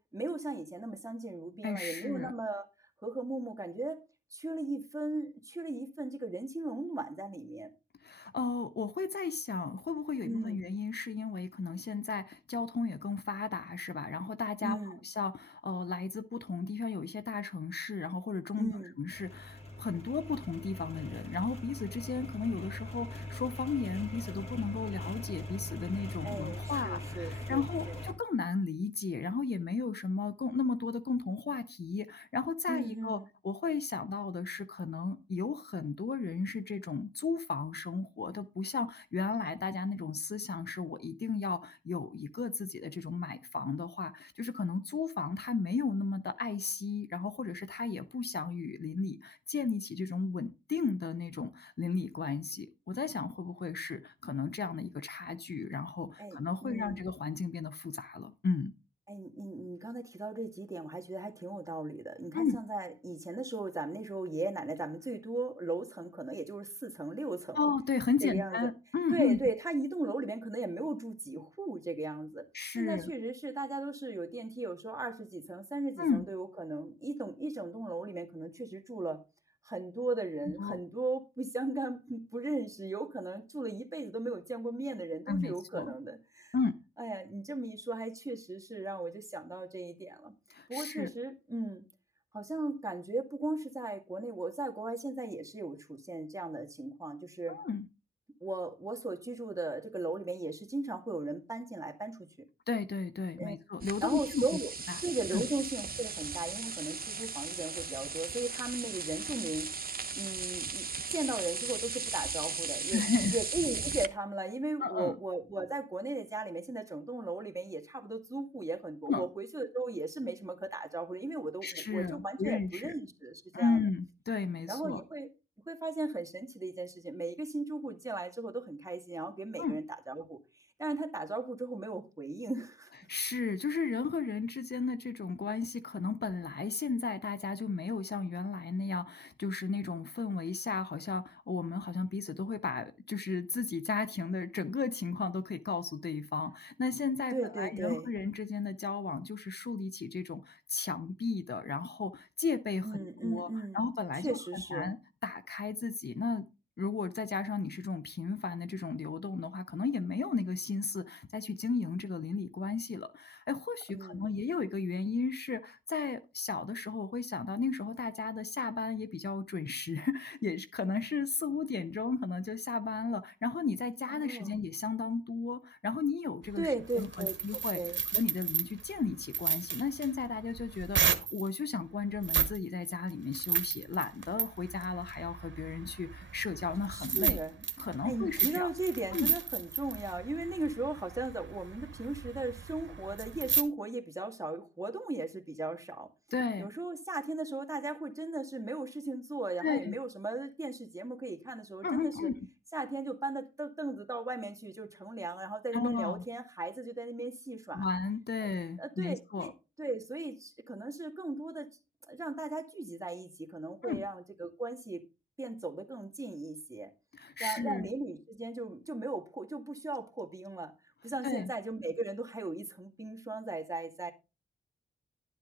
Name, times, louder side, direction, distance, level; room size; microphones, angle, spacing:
voice 1, 0.0-2.7 3.0-4.0 4.3-7.7 10.2-10.6 14.6-15.0 18.6-18.9 26.2-28.0 32.7-33.3 56.2-57.0 59.1-67.6 68.2-68.7 69.1-72.5 72.8-79.2 79.6-86.6 87.0-90.3 90.7-91.8 92.3-97.6 98.4-102.3 103.4-103.5 104.0-104.7 105.0-109.7 110.1-123.9 124.7-125.3 125.7-132.9 147.3-148.1 152.8-153.8 154.2-154.9 163.9-164.3 174.1-174.5 176.6-177.4 177.7-178.1 186.9-196.1 196.6-202.3 202.7-207.9 208.4-208.5 208.8-209.5 209.8-211.7 212.1-215.0 215.4-216.9 217.4-220.7 221.0-224.1, right 2 dB, 15° right, 2.2 m, -37 dB
voice 2, 1.6-2.3 8.0-14.8 15.0-33.2 33.4-58.7 62.3-62.6 67.5-69.4 72.5-73.1 76.0-76.3 80.6-80.8 85.3-85.9 86.5-86.7 90.5-91.1 97.5-97.9 102.7-104.6 104.9-105.0 105.3-105.5 112.9-113.4 114.8-115.2 119.1-119.3 121.6-122.9 123.5-125.0 129.6-129.7 133.1-153.5 153.7-155.0 155.2-156.4 156.8-176.7 177.0-177.8 178.1-187.4 187.8-188.7 189.1-189.3 196.3-196.7 199.6-200.0 201.8-202.3 205.7-206.2 207.7-209.5 213.8-214.0 217.1-217.9 221.2-221.5, left 5 dB, 55° left, 0.8 m, -34 dB
sound 1, 19.1-28.1, left 1 dB, 30° left, 3.9 m, -41 dB
sound 2, 103.8-114.1, right 5 dB, 45° right, 1.0 m, -37 dB
sound 3, 176.4-181.5 182.2-182.6 182.9-193.6, right 7 dB, 65° right, 1.1 m, -33 dB
11.5 x 7.7 x 3.9 m
cardioid pair, 45°, 21 cm